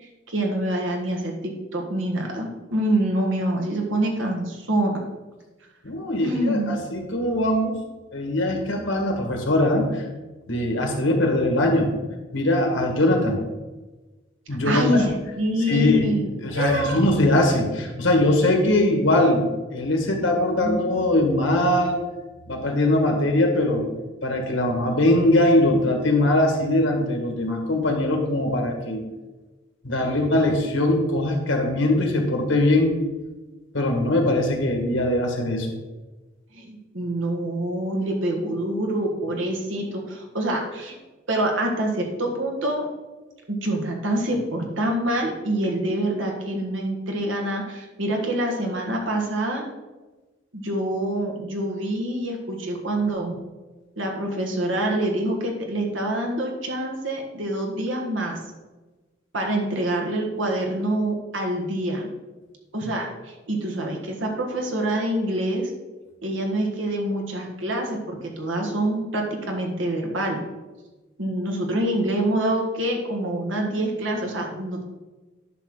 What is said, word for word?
que hacer TikTok ni nada. Mm, no, mi mamá sí se pone cansona. No, y es que así como vamos, ella es capaz, la profesora, de hacerme perder el año. Mira a Jonathan. Ay, Jonathan, sí, sí. o sea, eso no se hace. O sea, yo sé que igual él se está portando mal, va perdiendo materia, pero para que la mamá venga y lo trate mal así delante de los demás compañeros, como para que darle una lección, coja escarmiento y se porte bien, pero no me parece que ella deba hacer eso. No, le pegó duro, pobrecito. O sea, pero hasta cierto punto, Jonathan se porta mal y él de verdad que él no entrega nada. Mira que la semana pasada yo, yo vi y escuché cuando la profesora le dijo que te- le estaba dando chance de dos días más para entregarle el cuaderno al día. O sea, y tú sabes que esa profesora de inglés, ella no es que dé muchas clases porque todas son prácticamente verbales. Nosotros en inglés hemos dado que como unas diez clases, o sea, no-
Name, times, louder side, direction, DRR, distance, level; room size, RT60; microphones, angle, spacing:
voice 1, 0.0-5.0 6.2-6.8 14.6-15.1 15.4-16.3 16.5-17.1 20.5-20.9 30.0-30.3 36.5-41.0 41.3-42.9 43.5-49.7 50.5-53.4 54.0-58.4 59.3-62.1 62.7-65.7 66.2-70.4 71.2-74.8, right 1 dB, 75° right, 1 dB, 1.7 m, -26 dB
voice 2, 5.8-7.8 8.1-10.0 10.5-11.9 12.3-13.4 14.5-15.1 15.7-16.0 16.4-22.0 22.5-23.9 24.2-29.0 29.8-32.9 33.7-35.7, left 1 dB, 75° left, 3 dB, 1.7 m, -21 dB
10.5 x 6.2 x 3.8 m, 1.2 s
head